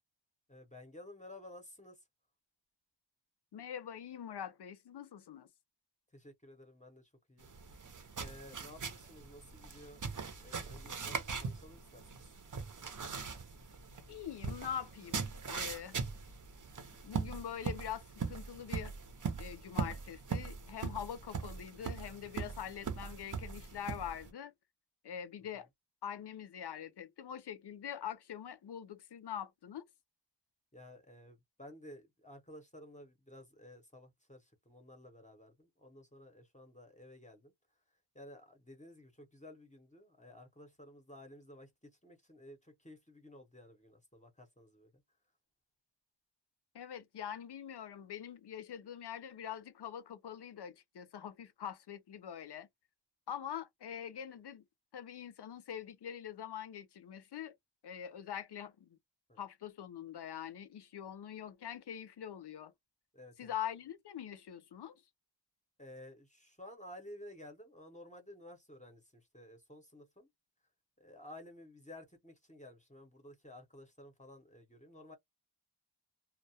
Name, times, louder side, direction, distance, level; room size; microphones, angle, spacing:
voice 1, 0.5-2.0 6.1-7.9 8.1-10.1 10.4-12.3 30.7-37.5 38.1-45.0 59.3-59.4 63.1-63.5 65.8-70.3 71.0-75.2, left 1 dB, 15° left, 0.7 m, -54 dB
voice 2, 3.5-5.5 14.1-16.0 17.0-18.9 19.4-24.5 25.0-25.7 26.0-29.9 46.7-52.7 53.3-54.6 54.9-57.5 57.8-59.0 59.4-62.7 63.4-64.9, left 9 dB, 60° left, 0.6 m, -44 dB
sound 1, 7.4-24.3, right 5 dB, 45° right, 0.7 m, -41 dB
2.3 x 2.1 x 2.6 m
wide cardioid pair, 110°, 45 cm